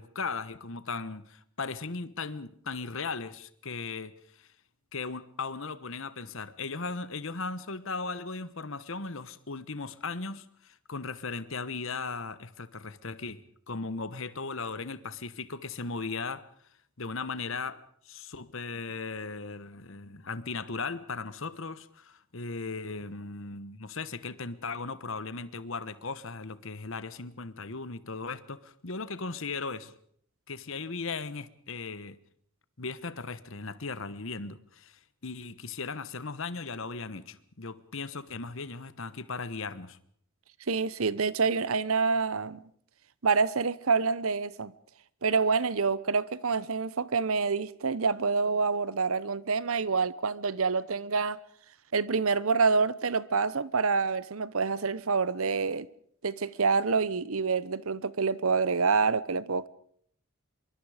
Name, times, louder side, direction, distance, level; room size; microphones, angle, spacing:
voice 1, 0.0-4.1 4.9-16.4 17.0-29.9 30.5-32.2 32.8-40.0, left 4 dB, 60° left, 1.2 m, -37 dB
voice 2, 40.7-42.6 43.2-44.7 45.2-51.4 51.9-55.9 56.2-59.7, right 4 dB, 70° right, 0.9 m, -27 dB
25.5 x 23.0 x 5.0 m
head